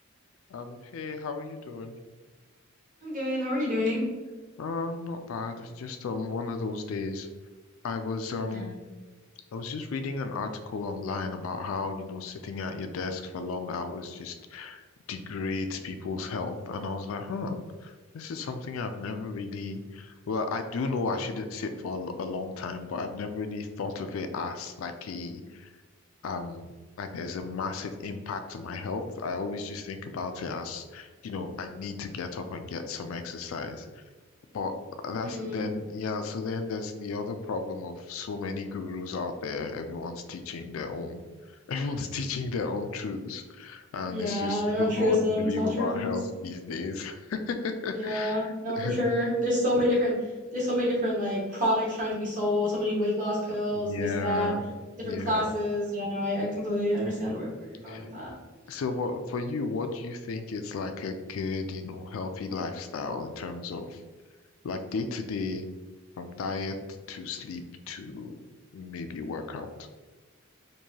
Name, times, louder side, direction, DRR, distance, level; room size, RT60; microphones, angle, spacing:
voice 1, 0.5-2.0 4.6-7.3 7.8-8.7 9.5-25.7 26.2-26.7 27.0-34.0 34.5-34.7 35.0-41.2 41.5-49.0 53.7-54.6 55.0-55.5 57.9-58.1 58.7-64.0 64.6-65.7 66.2-66.8 67.1-68.4 68.7-69.9, left 4 dB, 80° left, 7 dB, 0.4 m, -34 dB
voice 2, 3.0-4.0 8.4-8.8 35.2-35.6 44.1-46.1 47.9-50.1 50.5-54.5 55.0-58.3, left 1 dB, 40° right, -6 dB, 1.4 m, -28 dB
4.6 x 2.6 x 2.8 m, 1.3 s
head